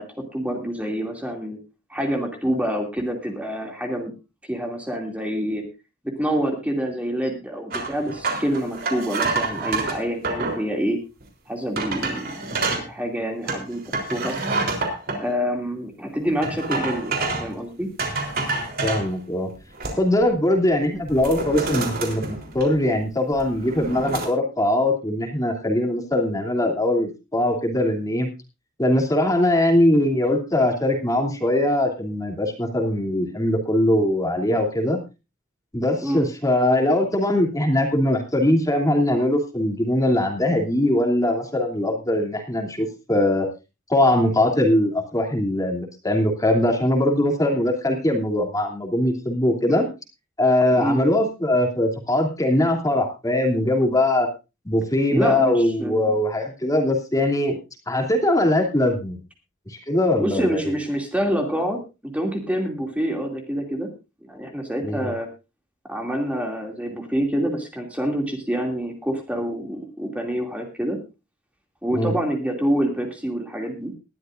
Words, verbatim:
تحطوا برضو زي مثلا حاجة مكتوبة أو كده، تبقى حاجة فيها مثلا زي بتنور كده زي ليد أو بتاع، بس كلمة مكتوبة مثلا أي حاجة كانت هي إيه حسب الحاجة يعني حابين تحطوها. هتدي معاك شكل حلو، فاهم قصدي؟ فاهمك اه. خد بالك برضه يعني احنا في الاول خالص ان كنا بنختار يعني طبعا جه في دماغنا حوار القاعات، وان احنا خلينا مثلا نعملها الاول في قاعه وكده، لان ايه؟ لان الصراحه انا يعني قلت اشارك معاهم شويه عشان ما يبقاش مثلا الحمل كله عليها وكده. بس مم. فالاول طبعا احنا كنا محتارين، فاهم، هل نعمله في الجنينه اللي عندها دي، ولا مثلا الافضل ان احنا نشوف آه، قاعه من قاعات الافراح اللي بتتعمل والكلام ده. عشان انا برضو مثلا ولاد خالتي لما لما جم يتخطبوا وكده آه، مم. عملوها في في في قاعات كانها فرح، فاهم، وجابوا بقى بوفيه لا بقى مش و- وحاجات كده، بس يعني حسيتها ملهاش لازمه. مش كده ولا بص، هي ولا مش مش ايه؟ مستاهلة قاعة. انت ممكن تعمل بوفيه، اه ده كده كده يعني. احنا مم. ساعتها عملنا زي بوفيه كده، بس كان ساندوتشز يعني كفتة و- وبانيه وحاجات كده، مم. وطبعا الجاتو والبيبسي والحاجات دي.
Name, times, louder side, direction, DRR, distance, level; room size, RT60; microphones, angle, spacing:
voice 1, 0.0-1.6 1.9-4.1 4.5-5.6 6.0-11.0 11.5-12.3 12.7-13.8 14.1-14.3 15.1-17.9 36.0-36.2 49.7-49.8 50.8-51.0 55.1-56.2 60.2-63.9 64.2-65.3 65.9-71.0 71.8-73.9, equal, 5° right, 1 dB, 2.6 m, -27 dB
sound 1, 7.7-10.6 11.2-11.3 11.8-12.9 13.5-15.2 16.4-17.5 18.0-19.1 19.5-20.2 20.6-20.8 21.1-23.0 23.3-24.3, right 3 dB, 50° right, 3.6 m, -28 dB
voice 2, 18.8-19.5 20.0-28.3 28.8-35.0 35.7-43.5 43.9-49.9 50.4-54.3 54.6-57.6 57.9-59.2 59.7-60.6 64.8-65.1 71.9-72.1, left 1 dB, 20° left, 2 dB, 2.9 m, -21 dB
20.0 x 12.5 x 2.6 m, 0.28 s
head